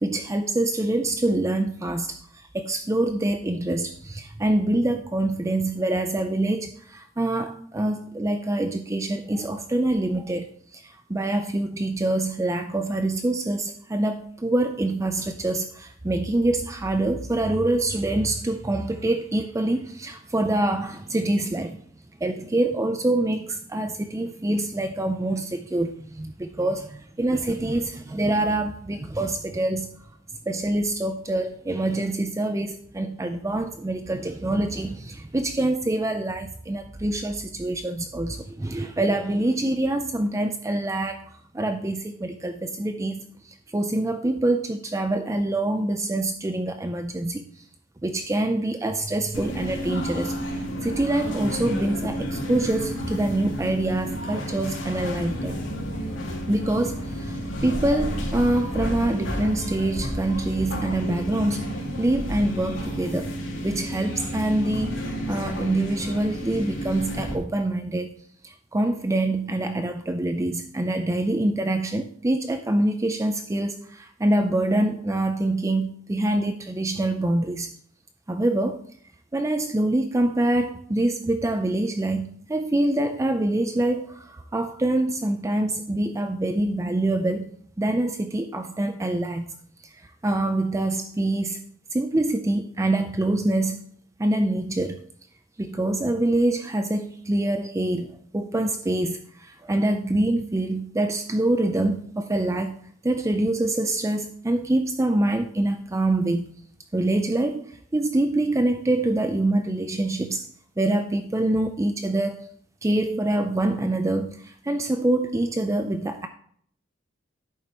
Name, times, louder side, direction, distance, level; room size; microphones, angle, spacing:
voice 1, 0.0-21.8 22.2-29.9 30.5-41.2 41.5-47.6 48.0-50.4 50.8-55.6 56.5-61.7 62.0-63.3 63.6-68.1 68.4-77.7 78.3-78.8 79.3-89.5 89.9-91.7 91.9-93.8 94.2-95.0 95.6-106.5 106.9-110.5 110.8-112.5 112.8-116.3, right 1 dB, 15° right, 0.4 m, -25 dB
sound 1, 49.3-67.3, equal, 80° left, 2.6 m, -31 dB
11.0 x 8.4 x 3.0 m
head